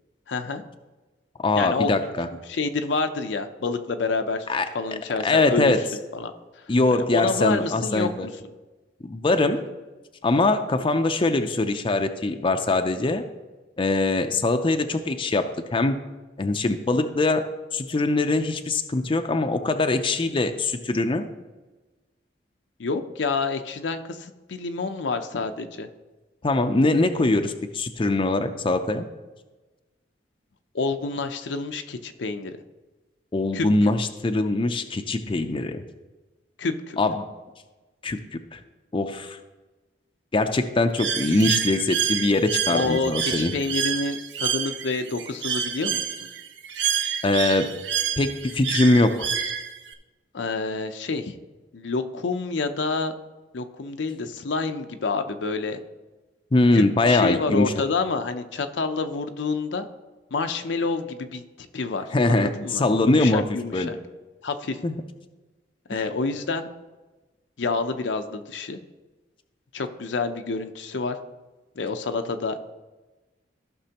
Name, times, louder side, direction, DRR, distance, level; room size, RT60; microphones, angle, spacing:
voice 1, 0.3-0.6 1.6-1.9 2.5-4.5 4.7-5.8 6.1-6.3 6.9-8.3 22.8-25.9 30.7-32.6 33.5-33.9 36.6-37.0 42.7-46.0 50.3-51.4 51.7-53.1 53.5-55.8 56.7-59.9 60.3-61.4 61.7-63.9 64.4-64.8 65.9-66.7 67.6-68.8 69.7-71.2 71.8-72.7, left 3 dB, 85° left, 7 dB, 0.6 m, -28 dB
voice 2, 1.4-2.3 4.5-4.7 5.2-5.8 6.7-8.3 9.0-9.6 10.2-13.2 13.8-15.5 15.7-16.0 16.4-21.2 26.4-29.0 33.3-35.8 37.0-37.3 38.0-38.2 38.5-38.6 38.9-39.4 40.3-43.5 47.2-47.7 48.2-49.3 56.5-57.7 62.1-63.4 63.7-64.0 64.8-65.0 65.9-66.0, left 2 dB, 30° left, 7 dB, 0.5 m, -22 dB
Bird, 41.0-49.9, right 8 dB, 85° right, 0.7 m, -28 dB
15.0 x 6.1 x 2.9 m, 1.2 s
head